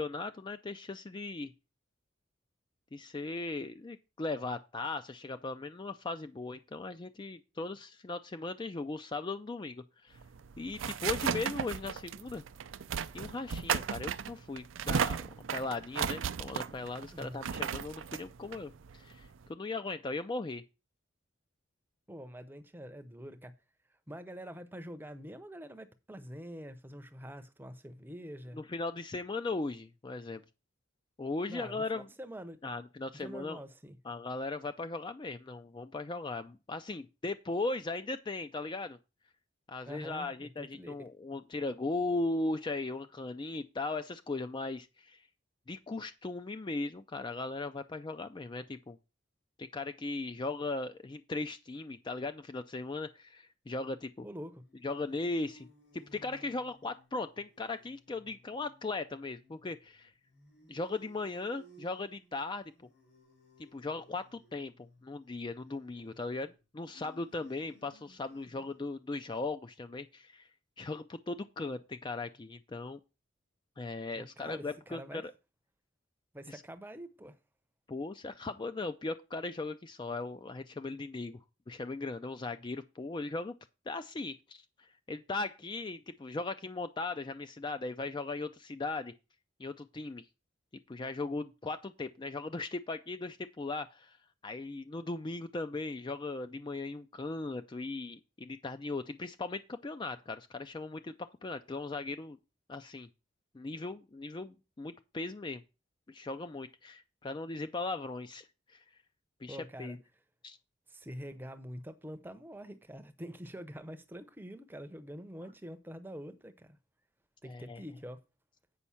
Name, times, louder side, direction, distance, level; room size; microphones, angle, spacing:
voice 1, 0.0-1.5 2.9-10.2 10.6-12.4 13.1-15.2 15.5-20.6 28.5-30.4 31.2-32.1 32.6-33.6 34.0-39.0 39.7-45.3 45.7-49.0 49.6-54.3 54.8-55.7 55.9-60.1 60.7-62.6 63.6-70.5 70.8-73.0 73.8-75.3 76.5-76.6 77.9-81.4 81.7-83.5 83.9-89.1 89.6-90.3 90.9-94.2 94.4-102.4 102.7-103.1 103.5-105.6 106.1-108.8 109.4-110.0 110.4-110.6 117.5-117.8, left 3 dB, 25° left, 0.3 m, -38 dB
sound 1, 10.2-19.5, right 7 dB, 75° right, 0.5 m, -35 dB
voice 2, 17.1-17.4 22.1-23.5 24.1-28.6 31.5-32.6 33.1-34.0 39.9-41.1 54.2-54.6 74.1-75.2 76.3-77.4 109.5-110.0 110.9-116.8 117.4-118.2, equal, 10° right, 0.6 m, -46 dB
sound 2, 54.6-69.0, right 1 dB, 60° left, 3.4 m, -62 dB
8.4 x 5.3 x 5.6 m
head